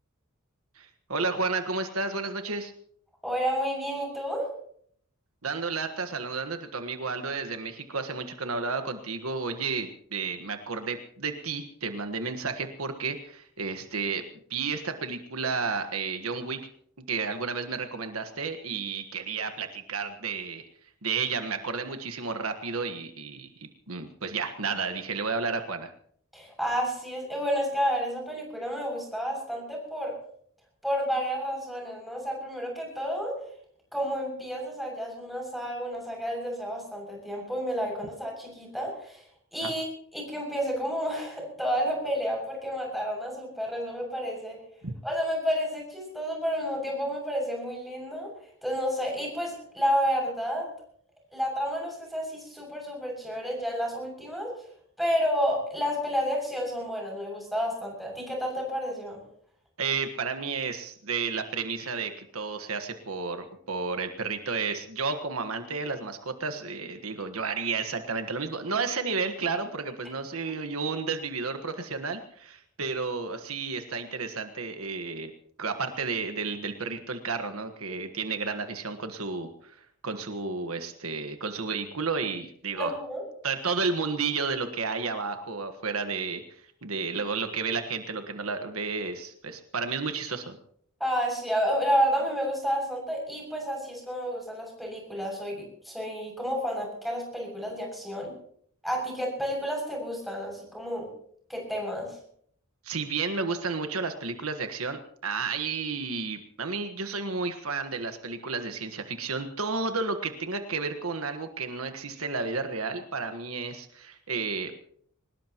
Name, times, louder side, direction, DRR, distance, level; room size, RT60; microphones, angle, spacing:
voice 1, 0.8-2.7 5.4-14.2 14.5-16.6 17.1-20.6 21.0-23.5 23.9-25.9 39.6-39.7 44.8-44.9 59.8-75.3 75.6-79.8 80.0-82.9 83.4-86.4 86.8-90.6 102.8-114.8, right 4 dB, 75° right, 7 dB, 1.5 m, -32 dB
voice 2, 3.2-4.5 26.3-30.2 30.8-33.4 33.9-39.2 39.5-39.9 40.1-44.6 45.0-48.3 48.6-50.7 51.3-54.6 55.0-59.2 82.8-83.2 91.0-98.4 98.8-101.1 101.5-102.2, equal, ahead, -1 dB, 7.0 m, -30 dB
23.5 x 20.0 x 3.0 m, 0.63 s
head